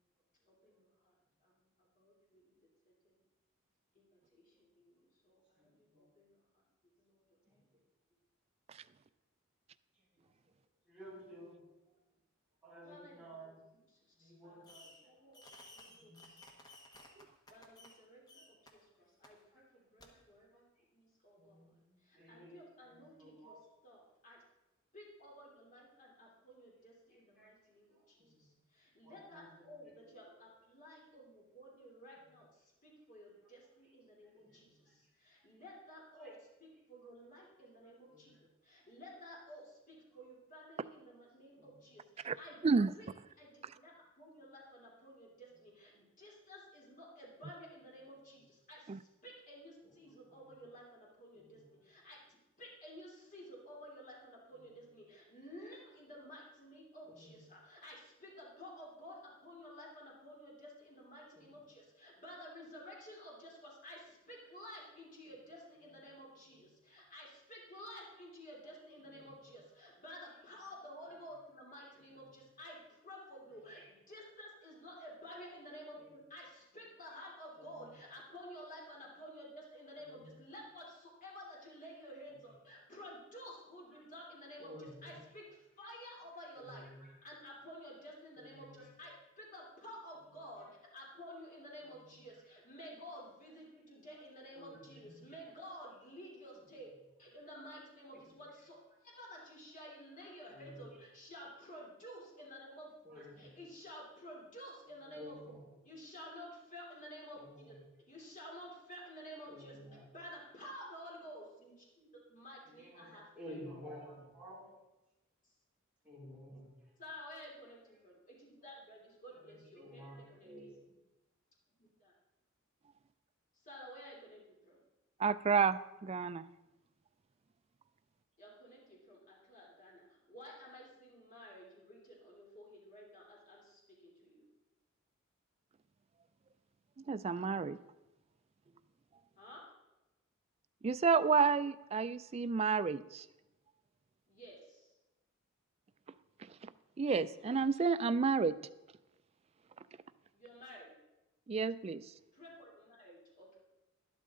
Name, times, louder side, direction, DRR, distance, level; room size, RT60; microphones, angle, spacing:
voice 1, 0.4-1.1 1.4-1.7 2.0-2.6 3.0-3.2 3.9-4.0 4.3-6.6 7.0-7.6 12.8-13.6 13.8-14.7 15.0-16.5 17.5-20.6 20.9-21.6 22.0-23.6 23.8-24.4 24.9-38.3 38.6-43.1 43.4-43.9 44.2-52.2 52.6-86.9 87.2-89.1 89.4-96.9 97.2-105.4 105.8-107.7 108.1-109.8 110.1-113.6 114.5-114.7 117.0-120.7 122.0-122.1 123.6-124.8 128.4-134.4 139.4-139.6 144.3-144.9 150.3-151.0 152.3-153.6, equal, 40° left, -3 dB, 3.1 m, -53 dB
voice 2, 10.9-11.6 12.6-13.5 14.2-15.2 15.9-16.4 18.3-18.4 19.5-19.6 20.1-20.2 21.4-23.6 27.4-27.5 28.2-28.5 29.0-29.5 34.4-34.9 36.2-36.3 38.1-38.3 41.6-41.8 50.0-50.5 51.3-51.7 54.5-54.7 57.1-57.4 61.4-61.5 66.5-66.6 69.1-69.3 77.6-77.9 80.1-80.3 84.6-85.2 86.6-87.1 88.4-88.9 94.5-95.2 98.1-98.3 100.5-100.8 103.0-103.5 105.1-105.6 107.4-107.8 109.5-110.0 112.7-114.6 116.0-116.7 119.3-120.7, equal, 5° right, -8 dB, 4.6 m, -53 dB
Fireworks, 14.6-15.1 15.3-18.0 18.3-18.7 19.2-19.3 20.0-20.1, left 1 dB, 20° left, 1.2 m, -57 dB
voice 3, 125.2-126.5 137.0-137.8 140.8-143.3 146.4-146.7 147.0-148.6 151.5-152.1, right 5 dB, 30° right, 13 dB, 0.3 m, -31 dB
12.0 x 11.5 x 3.7 m, 0.99 s
head